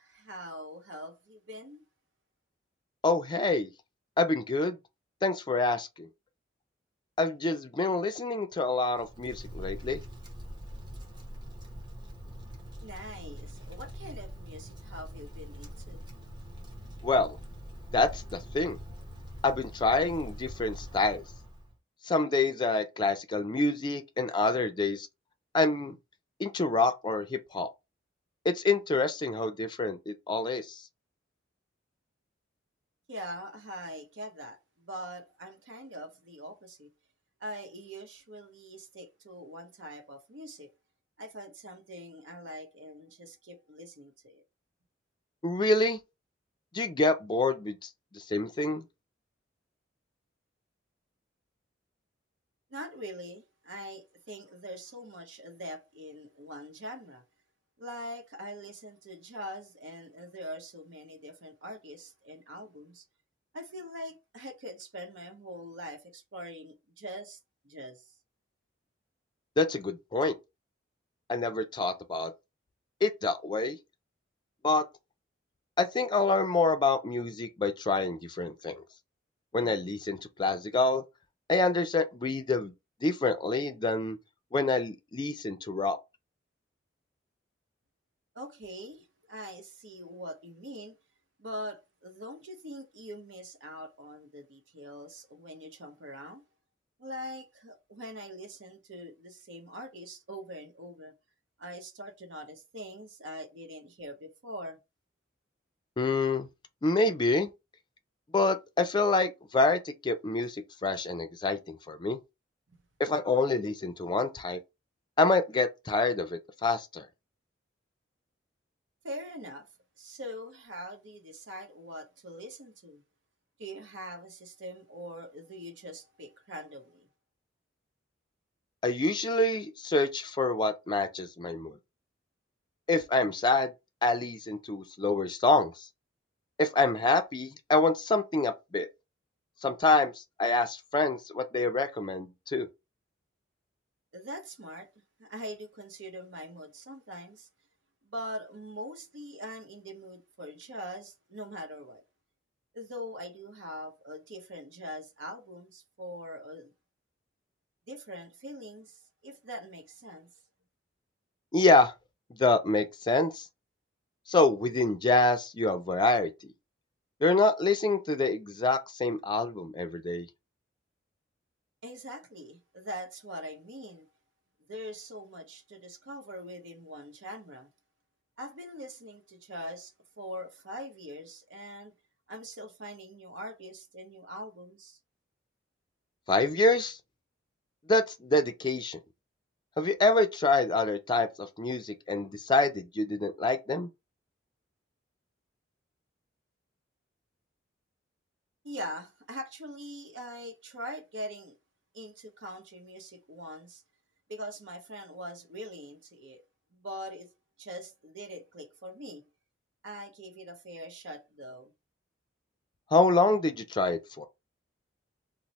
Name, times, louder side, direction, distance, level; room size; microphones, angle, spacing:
voice 1, 0.0-1.8 12.8-16.0 33.1-36.9 37.4-40.7 41.2-44.4 52.7-57.2 57.8-63.0 63.5-67.4 67.6-68.1 88.3-90.9 91.4-96.4 97.0-101.1 101.6-104.8 112.7-112.8 119.0-119.7 120.0-123.0 123.6-127.1 144.1-144.9 145.2-147.5 148.0-152.0 152.7-156.7 157.9-160.3 171.8-174.1 174.7-177.7 178.4-181.9 182.3-185.0 198.6-201.6 201.9-203.8 204.3-206.4 206.7-207.3 207.6-209.2 209.8-211.7, equal, 85° right, 0.8 m, -43 dB
voice 2, 3.0-3.7 4.2-4.8 5.2-6.1 7.2-10.0 17.0-17.4 17.9-18.8 19.4-21.2 22.1-25.1 25.5-26.0 26.4-27.7 28.4-30.8 45.4-46.0 46.7-47.9 48.1-48.8 69.6-70.4 71.3-72.3 73.0-73.8 74.6-74.8 75.8-78.8 79.5-81.0 81.5-82.7 83.0-84.2 84.5-86.0 106.0-106.5 106.8-107.5 108.3-112.2 113.0-114.6 115.2-117.1 128.8-131.7 132.9-133.7 134.0-135.9 136.6-138.9 139.6-142.7 161.5-161.9 162.4-163.4 164.3-166.5 167.2-170.3 186.3-187.0 187.9-189.0 189.8-193.9 212.9-214.3, left 3 dB, 25° left, 0.4 m, -27 dB
Wind, 8.9-21.7, equal, 25° right, 0.7 m, -43 dB
2.9 x 2.0 x 4.0 m
head